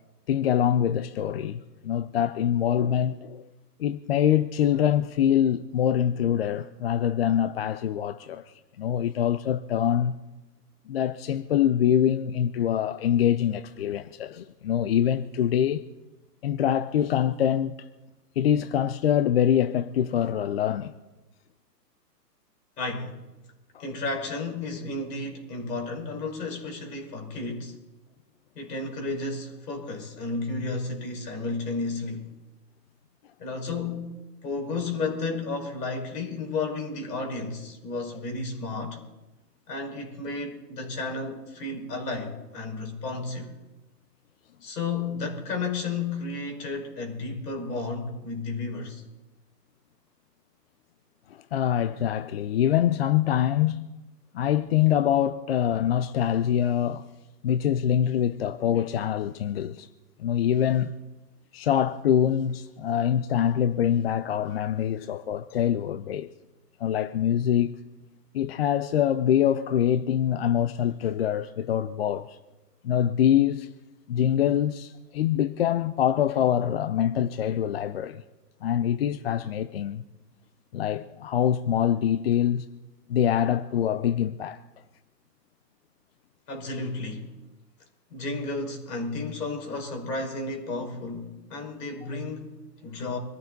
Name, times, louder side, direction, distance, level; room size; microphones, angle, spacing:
voice 1, 0.3-3.4 3.8-10.1 10.9-15.8 16.4-17.7 18.4-20.9 51.3-53.9 54.3-57.1 57.4-59.9 60.2-60.9 61.5-66.3 66.8-67.7 68.3-72.4 72.8-73.7 74.1-78.2 78.6-80.0 80.7-82.7 83.1-84.6, left 10 dB, 40° left, 0.5 m, -24 dB
voice 2, 22.8-23.2 23.8-27.8 28.6-32.3 33.4-34.1 34.4-39.0 39.7-43.6 44.6-49.0 86.5-87.4 88.1-93.2, left 3 dB, 70° left, 5.4 m, -32 dB
24.5 x 14.5 x 4.0 m
hypercardioid pair, 135°, 49 cm